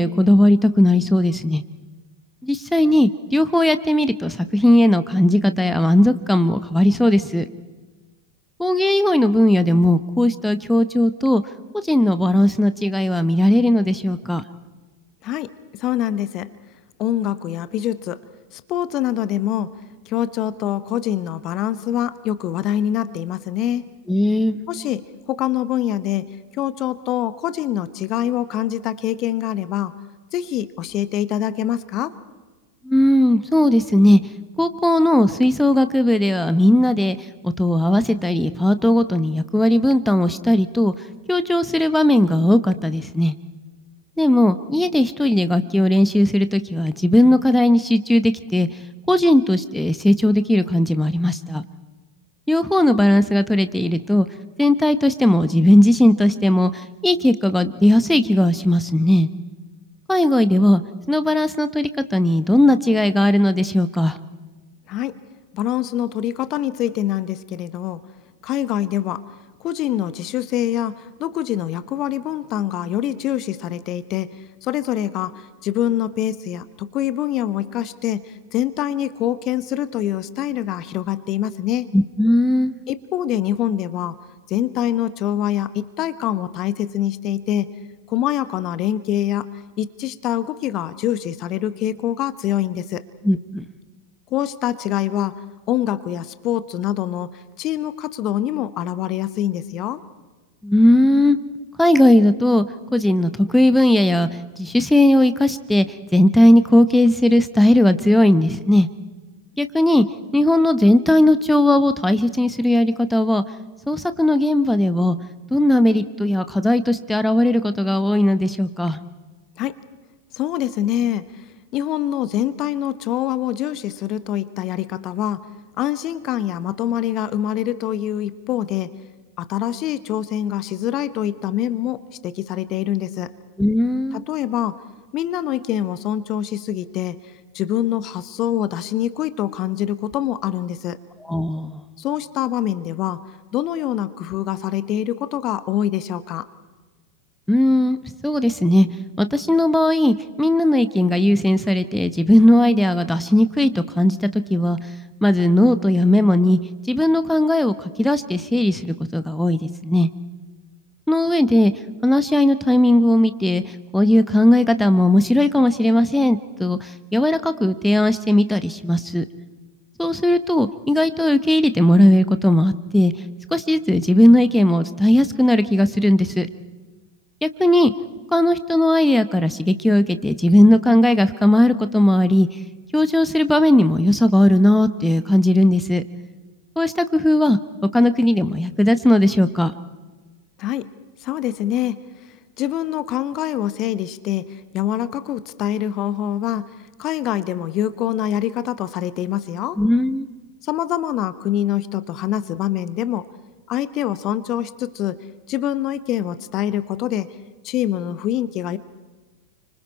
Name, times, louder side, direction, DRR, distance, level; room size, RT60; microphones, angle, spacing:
voice 1, 0.0-1.6 2.4-7.4 8.6-11.4 11.9-14.4 24.1-24.6 32.9-34.2 34.6-37.2 37.4-40.9 41.3-43.3 44.2-48.7 49.1-51.6 52.5-54.3 54.6-56.7 57.0-59.3 60.1-60.8 61.1-64.2 81.9-82.7 93.2-93.6 100.6-101.4 101.8-102.6 102.9-104.3 104.6-105.9 106.1-108.9 109.6-110.0 110.3-113.4 113.9-115.2 115.5-119.0 133.6-134.2 141.3-141.8 147.5-148.0 148.2-148.9 149.2-154.8 155.2-156.6 156.9-160.1 161.1-161.7 162.0-163.6 163.9-166.8 167.1-169.2 170.0-173.1 173.5-176.5 177.4-177.9 178.3-182.5 182.9-186.0 186.8-187.6 187.9-189.7 199.8-200.3, left 1 dB, 5° left, 11 dB, 1.0 m, -17 dB
voice 2, 15.2-16.5 17.0-18.2 18.5-19.7 20.1-23.9 24.7-29.9 30.3-32.1 64.9-65.2 65.5-68.0 68.4-69.2 69.6-81.9 82.9-84.2 84.5-87.7 88.1-89.5 89.8-93.0 94.3-95.4 95.7-100.0 119.6-119.8 120.3-121.5 121.7-125.4 125.8-128.9 129.4-133.3 134.1-134.8 135.1-137.2 137.5-141.0 142.0-143.2 143.5-146.5 190.6-190.9 191.2-192.0 192.6-199.8 200.6-203.3 203.7-205.2 205.5-207.3 207.6-208.8, left 12 dB, 35° left, 14 dB, 1.0 m, -25 dB
30.0 x 25.5 x 4.3 m, 1.3 s
figure-of-eight pair, 90°, 0 cm